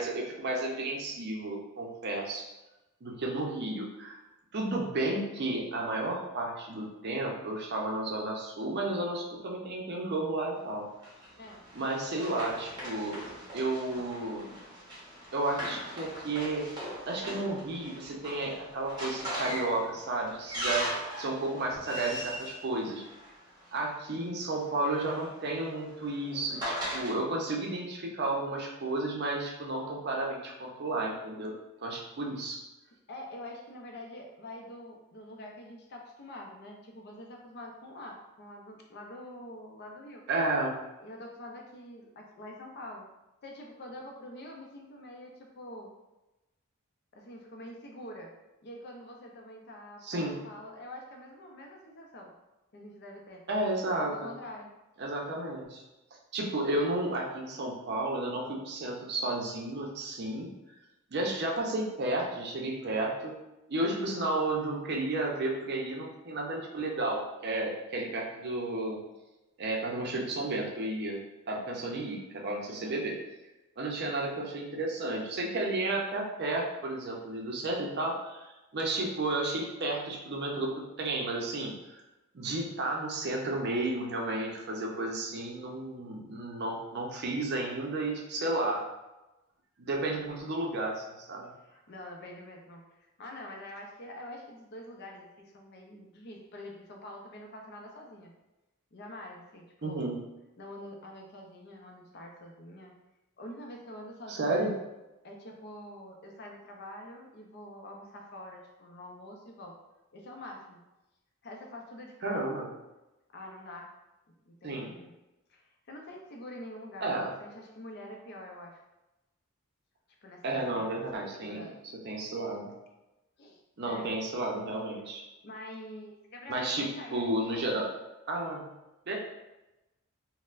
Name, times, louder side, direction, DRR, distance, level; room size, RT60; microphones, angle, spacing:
voice 1, 0.0-2.5 3.0-4.2 4.5-10.9 11.7-13.2 13.5-14.5 15.3-16.6 17.1-20.9 21.2-23.1 23.7-31.5 31.8-32.6 40.3-40.8 50.0-50.3 53.5-54.3 55.0-55.8 56.3-60.5 61.1-63.4 63.7-69.0 69.6-71.2 71.5-73.1 73.8-82.0 82.3-88.8 89.8-91.5 99.8-100.2 104.3-104.7 112.2-112.7 114.6-114.9 117.0-117.3 120.4-121.7 122.0-122.7 123.8-125.2 126.5-127.9 128.3-128.6 129.1-129.2, right 2 dB, 50° right, 0 dB, 0.5 m, -32 dB
Run, 11.0-23.7 24.7-27.1, equal, 20° right, 0.9 m, -40 dB
voice 2, 33.1-40.2 41.0-43.1 43.4-45.9 47.1-48.3 48.6-52.3 52.7-53.4 54.0-54.7 63.8-64.2 72.7-73.0 91.6-98.3 98.9-100.1 100.6-102.9 103.4-104.7 105.2-109.7 110.1-110.8 111.4-112.6 113.3-113.9 114.5-115.1 115.5-118.8 120.2-120.8 121.1-121.8 123.4-123.6 123.9-124.1 125.4-127.7, left 1 dB, 50° left, 1 dB, 0.5 m, -46 dB
4.2 x 2.1 x 2.4 m, 1.0 s
head